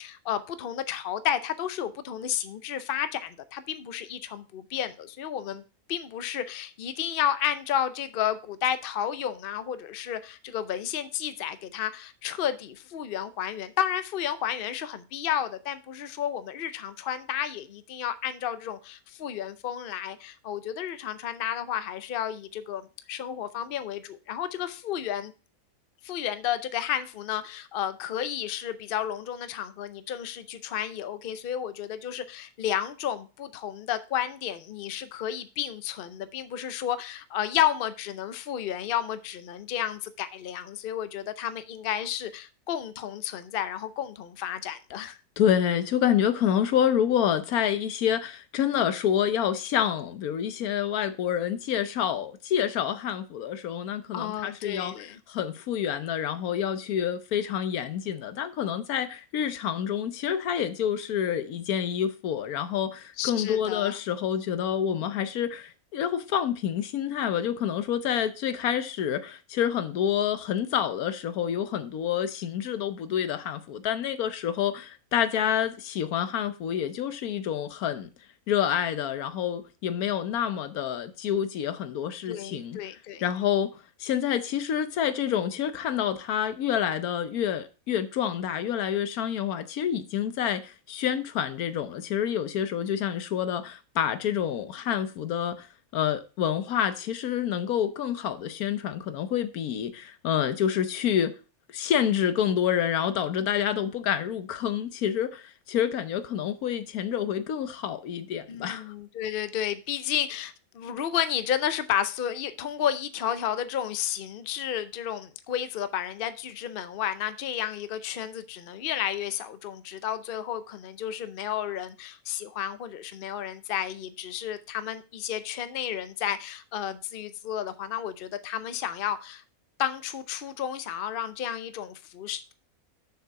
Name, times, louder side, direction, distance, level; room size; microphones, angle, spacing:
voice 1, 0.0-5.6 5.9-25.3 26.0-45.2 54.1-55.2 63.2-64.0 82.3-83.3 108.5-129.4 129.8-132.5, left 10 dB, 50° left, 0.7 m, -32 dB
voice 2, 45.4-78.1 78.5-82.8 83.2-83.7 84.0-95.7 95.9-101.3 101.7-108.8, left 9 dB, 85° left, 1.2 m, -28 dB
6.7 x 6.7 x 4.6 m
omnidirectional pair, 1.5 m